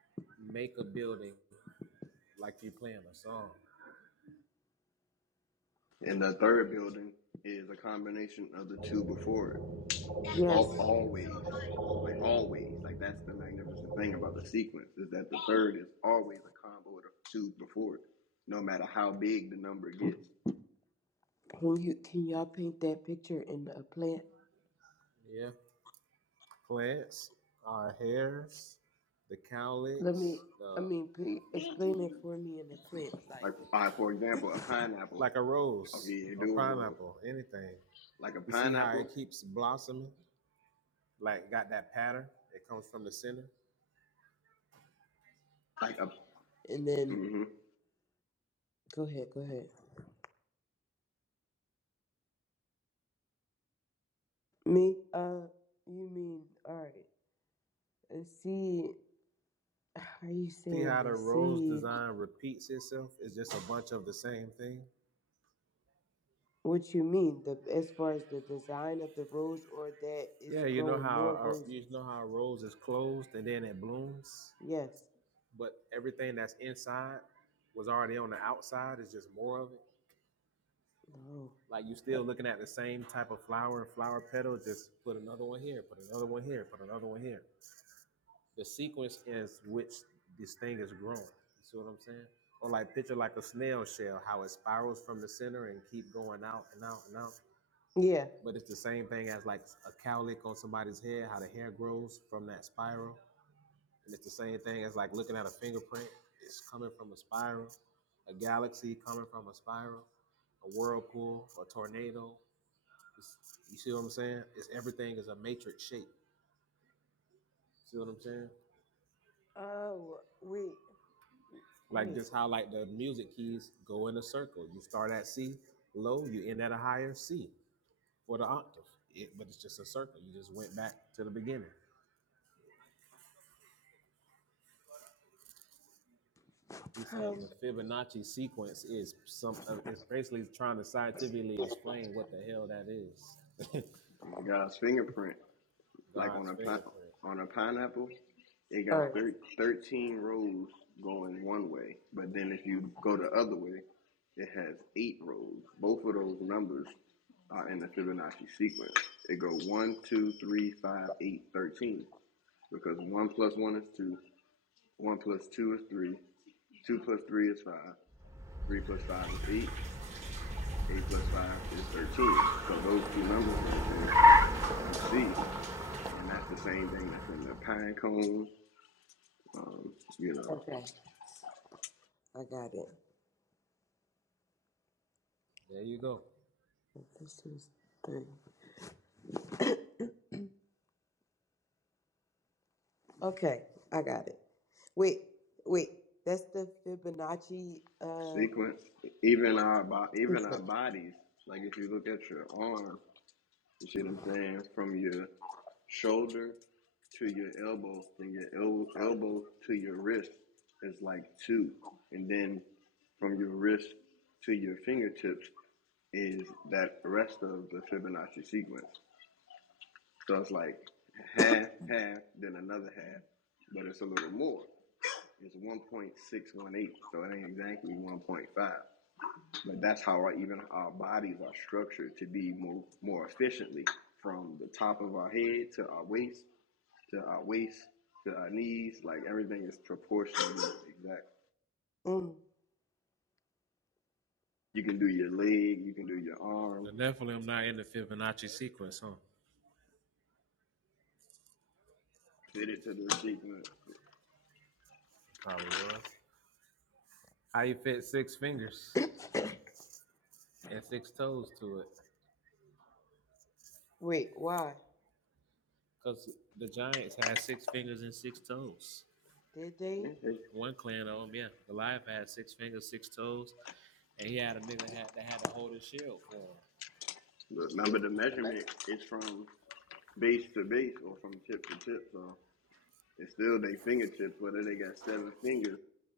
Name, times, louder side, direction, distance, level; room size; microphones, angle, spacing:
voice 1, 0.4-1.7 2.4-4.4 24.8-24.9 25.2-25.6 26.7-27.3 27.6-28.7 29.4-30.0 30.6-30.9 33.6-33.7 35.2-37.8 38.2-40.1 41.2-43.5 44.7-44.9 60.7-64.9 70.5-74.5 75.5-77.3 77.7-79.8 81.7-87.7 88.3-90.0 90.3-91.3 91.7-92.3 92.6-97.4 98.4-103.3 104.1-107.7 108.3-110.0 110.6-112.4 113.1-113.3 113.7-116.1 117.9-118.5 120.6-120.7 121.6-125.6 125.9-127.5 128.3-128.8 129.1-131.7 132.6-132.8 133.1-133.2 134.9-135.1 137.0-143.8 146.1-147.1 185.7-186.2 246.8-249.2 255.4-256.0 257.5-259.0 260.7-261.9 266.0-269.0 270.5-273.9 274.2-276.6 285.0-285.3, right 6 dB, 65° right, 0.4 m, -39 dB
voice 2, 6.0-7.1 7.4-9.6 9.9-11.7 12.0-18.0 18.5-20.1 31.5-32.2 33.4-35.2 36.1-36.9 38.2-39.0 45.8-46.2 47.1-47.5 144.2-145.3 146.2-146.8 147.2-148.2 148.7-149.3 149.6-150.7 151.0-153.8 154.4-156.9 157.5-162.0 162.7-164.2 165.0-166.2 166.8-167.9 168.7-169.7 170.9-174.1 174.8-175.4 176.1-178.5 179.5-179.9 180.2-180.5 181.2-181.6 198.3-198.8 199.2-201.1 201.5-203.0 203.8-205.3 205.9-206.5 207.1-210.3 210.8-211.7 212.1-212.6 213.2-213.9 214.4-215.5 216.1-218.9 219.5-219.6 220.3-220.8 221.1-223.2 223.7-224.6 225.0-228.8 229.2-236.3 237.1-237.9 238.3-241.2 244.7-246.9 252.5-253.7 255.6-256.0 267.2-267.3 270.0-270.4 275.3-275.4 276.8-277.2 277.5-282.3 283.2-285.8, left 5 dB, 85° left, 0.5 m, -35 dB
sound 1, 8.8-14.5, right 2 dB, 85° right, 2.5 m, -40 dB
voice 3, 10.3-10.6 20.0-20.1 20.5-20.6 21.5-24.2 30.0-30.4 30.8-33.5 34.3-34.9 46.7-47.2 48.9-49.7 50.0-50.1 54.7-55.5 55.9-57.0 58.1-58.9 59.9-62.0 66.6-71.6 74.6-74.9 81.1-81.5 98.0-98.3 119.6-120.7 121.5-121.6 122.0-122.2 136.7-137.5 139.5-139.8 141.1-141.2 141.6-142.0 144.3-144.5 148.9-149.2 180.5-181.0 181.3-181.8 182.3-182.9 187.0-187.6 188.0-188.9 189.2-190.5 193.2-193.6 193.9-194.4 195.0-195.2 195.7-195.9 196.3-198.5 200.3-200.6 204.1-204.4 205.4-205.6 209.0-209.1 221.4-221.6 221.8-221.9 227.0-227.1 242.0-242.4 258.9-259.6 260.6-260.8 264.0-264.8 269.6-270.1 274.9-275.0 275.4-275.6 277.8-278.0 278.4-278.5, left 1 dB, 15° left, 0.5 m, -36 dB
Car, 168.2-177.8, left 1 dB, 15° right, 0.7 m, -31 dB
sound 2, 169.1-176.1, right 4 dB, 35° right, 1.0 m, -46 dB
21.5 x 9.1 x 4.0 m
head